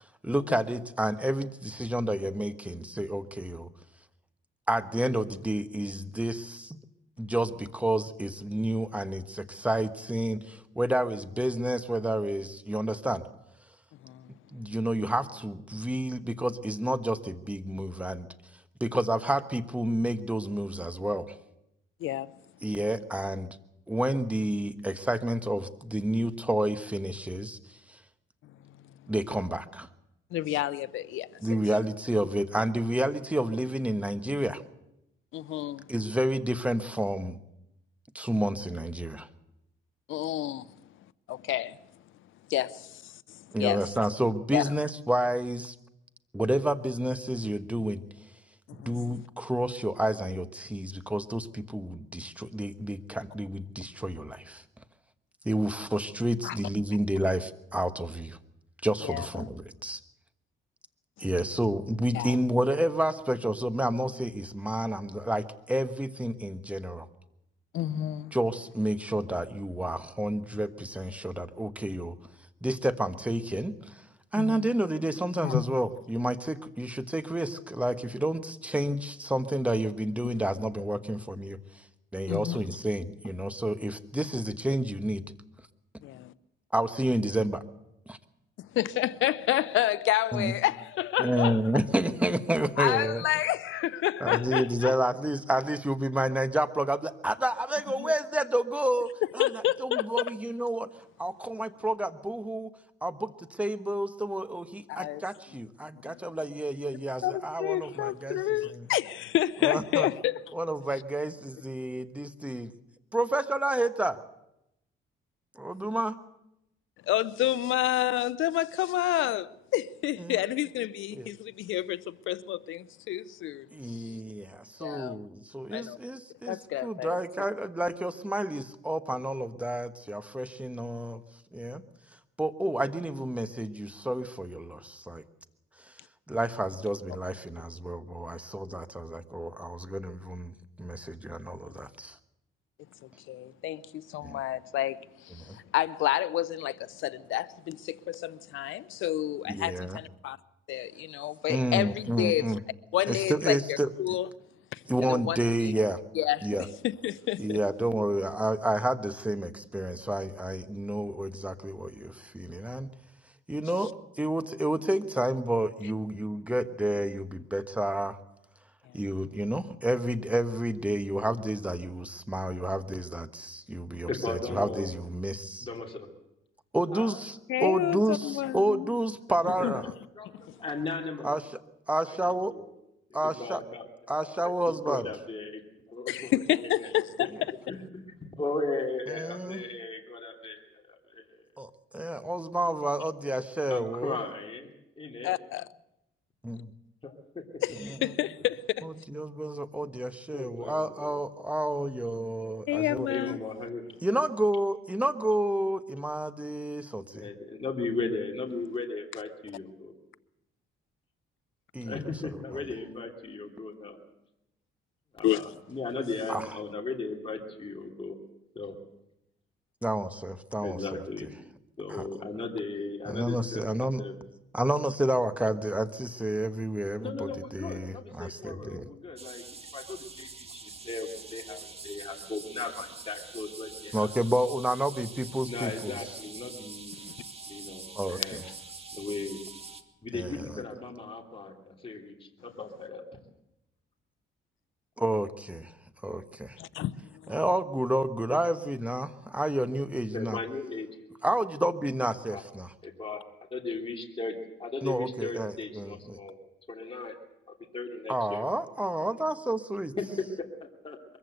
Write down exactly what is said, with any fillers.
Look at it, and every decision that you're making, say, okay, oh, at the end of the day, is this just because it's new and it's exciting, whether it's business, whether it's, you understand? Mm-hmm. You know, you have to really, because it's not just a big move, and because I've had people make those moves as well. Yeah. Yeah, and when the excitement of the new toy finishes, they come back. The reality of it, yes. The reality of it, and the reality of living in Nigeria mm-hmm. is very different from two months in Nigeria. Mm. Okay. Yes. You yes. understand? So business-wise, yeah. whatever businesses you're doing, do cross your I's and your T's, because those people will destroy. They they can they will destroy your life. They will frustrate the living their life out of you just for yeah. the fun of it. Yeah. So within yeah. whatever spectrum. So I'm not saying it's man. I'm like everything in general. Mm-hmm. Just make sure that you are hundred percent sure that okay, yo, this step I'm taking. And at the end of the day, sometimes as well, you might take, you should take risk. Like if you don't change something that you've been doing that has not been working for you, then you're mm-hmm. also insane, you know. So if this is the change you need, yeah. I'll see you in December. Can't wait. Mm. I'm like, I'll see you in December. At least, at least you'll be my Niger plug. I'm like, I'm like, where's that to go? I'm like, don't worry, you know what? I'll call my plug at Boohoo. I'll book the tables. Don't worry. Oh, he, I got you. I got you. I'm like, yeah, yeah, yeah. I said, ah, one of my guys is in, one of my guys is the this thing. Professional hater. Oduma. Oduma. Oduma, come up. I know he's gonna be yes. he's gonna be here for some personal things too soon. Yeah. So yeah. so it's it's it's good. Like I, like your smile is up and all of that. You're freshening up. Yeah. But oh, I didn't even message you. Sorry for your loss. Like, life has just been lifing as well. But I saw that. I was like, oh, I was gonna even message you and all of that. It's okay. Thank you so yeah. much. Like, mm-hmm. I'm glad it wasn't like a sudden death. You've been sick for some time, so I had yeah. to kind of process it, you know. But mm, every day, mm, it's like one it's day still, it's like it's you're cool. One, one day, day, yeah, yeah, yeah, yeah. Don't worry. I, I had the same experience, so I, I know exactly what you're feeling, and you know it would it will take time, but you you get there. You'll be better. You you know every every day you have days that you will smile. You have days that you'll be upset. You have days you miss. Odus Odus Odus Parara. Asha Ashawo Asha. Ashawo husband. Yeah, husband of the Asha. Oh, the husbands of all the Asha. How how how your? You not go. You not go. Imadi something. Not be ready. Not be ready. Invite to you. I'm ready to invite you, go now. Me, I know the I am ready to invite you, go. So that one, sir. That one, sir. So I know the. I know the. I know. I don't know. Say that what I do. I just say everywhere, everybody they. I say they. Like if I go to the beach, they they have they have open up and that close. Okay, but una not be people's people. Exactly, not be. You know. Oh, okay. The way. We did yeah. that Mama say reach like that. Okay, okay. Yeah, all good, all good. How you feel now? How your new age now? My new age. How you don't be now, safe now? I thought they reached thirty. I thought no, they reached okay, thirty stage. Yeah, yeah. twenty-nine. I'll be thirty next year. Oh, that's so sweet.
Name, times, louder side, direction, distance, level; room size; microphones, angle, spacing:
voice 1, 0.2-3.7 4.7-6.8 7.2-13.2 14.5-18.3 18.8-21.3 22.6-23.6 23.9-28.0 29.1-29.9 31.4-34.6 35.9-37.4 38.1-39.3 43.5-45.7 46.3-48.0 48.8-54.6 55.4-58.4 58.8-60.0 61.2-67.1 68.3-72.2 72.6-74.0 74.3-81.6 82.1-85.2 86.7-87.6 88.1-88.2 90.3-90.5 91.2-93.2 94.2-100.9 101.2-102.7 103.0-108.9 109.6-110.1 110.5-112.7 113.1-114.2 115.6-116.1 120.2-120.4 121.1-121.3 123.7-131.2 131.5-131.8 132.4-135.2 135.8-135.9 136.3-142.2 144.2-144.4 145.3-145.6 149.5-150.0 151.5-152.6 153.1-153.9 154.9-156.0 156.4-156.7 157.4-162.9 163.5-168.2 168.9-175.7 176.7-179.9 181.2-181.4 181.9-182.5 183.1-183.6 184.1-185.0 189.1-189.6 191.6-194.2 196.4-196.7 197.8-198.1 198.8-203.1 204.0-207.3 211.7-212.0 212.5-212.6 216.3-216.5 219.8-221.0 221.9-222.0 223.1-224.0 224.5-228.9 233.9-236.0 237.9-238.4 240.1-240.6 245.0-245.7 246.0-246.6 247.3-250.4 251.2-252.7 254.8-256.2 258.1-259.9, right 1 dB, 5° right, 1.3 m, -30 dB
voice 2, 30.3-31.3 35.3-35.9 40.1-40.7 41.3-41.8 42.5-43.8 44.5-44.6 48.7-49.1 56.4-56.6 59.0-59.5 62.1-62.4 67.7-68.4 74.4-74.6 75.4-75.6 80.2-80.4 82.3-82.6 86.0-86.3 88.6-91.6 92.8-94.9 98.0-98.1 99.4-100.3 104.9-105.2 106.0-106.2 107.2-110.4 117.1-123.7 123.9-124.1 124.8-125.2 125.7-126.0 126.5-127.2 143.3-143.8 144.1-150.4 150.7-152.5 152.9-154.3 154.7-154.8 155.1-155.4 155.7-155.8 156.1-156.5 156.8-157.6 177.5-178.9 179.6-179.7 186.1-187.3 195.2-195.7 197.6-198.9 202.7-203.4 215.2-215.4 237.1-237.2 246.6-246.9 247.2-247.3, left 14 dB, 80° left, 0.7 m, -29 dB
voice 3, 174.0-174.9 175.6-176.1 176.9-177.2 179.4-181.4 182.1-182.7 183.1-184.5 184.9-185.6 185.9-186.9 187.2-187.3 187.7-190.6 190.9-191.3 193.7-194.7 195.0-195.3 197.0-197.4 200.3-201.2 203.1-203.8 207.1-209.9 211.8-214.0 215.1-218.1 218.5-218.7 220.6-221.3 221.8-224.1 227.0-234.1 235.4-237.1 237.5-237.8 238.1-238.4 238.9-239.4 240.0-243.2 250.1-250.9 252.3-252.4 252.8-253.3 253.5-256.4 256.7-257.2 257.7-258.4 260.0-260.1 260.4-261.0, left 3 dB, 25° left, 3.0 m, -37 dB
sound 1, 229.2-239.8, right 4 dB, 30° right, 1.8 m, -45 dB
23.0 x 14.5 x 8.0 m
cardioid pair, 90°, 20 cm